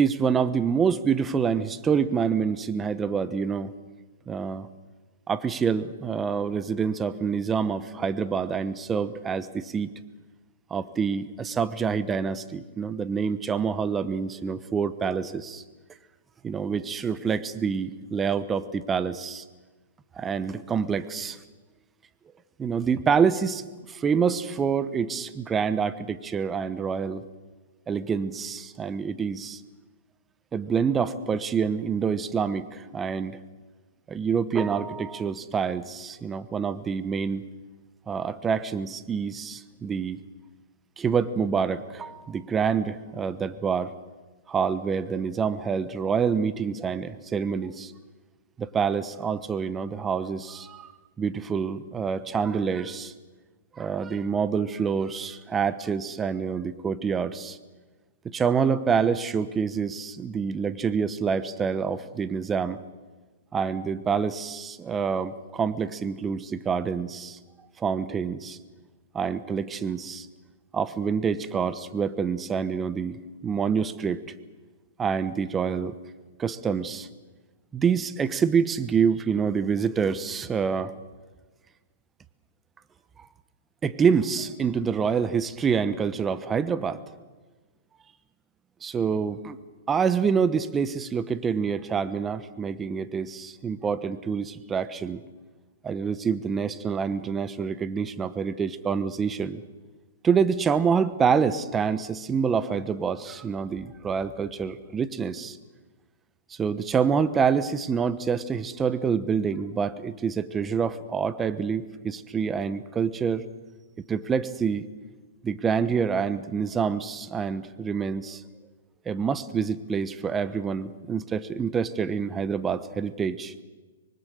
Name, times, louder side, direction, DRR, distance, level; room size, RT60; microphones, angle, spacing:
voice 1, 0.0-3.7 4.3-4.7 5.3-9.9 10.7-15.6 16.4-19.4 20.1-21.4 22.6-23.6 23.9-27.2 27.9-29.6 30.5-33.4 34.1-37.5 38.1-40.2 41.0-43.9 44.5-47.9 48.6-50.9 51.2-53.1 53.7-57.6 58.2-62.8 63.5-67.4 67.8-68.6 69.1-70.3 70.7-74.2 75.0-75.9 76.4-77.1 77.7-80.9 83.2-83.3 83.8-87.0 88.8-89.6 89.9-95.2 95.8-99.6 100.2-105.6 106.5-113.5 114.1-114.9 115.4-118.4 119.1-123.5, right 6 dB, 15° right, 14 dB, 1.1 m, -27 dB
24.5 x 23.5 x 6.6 m, 1.2 s
hypercardioid pair, 130°, 0 cm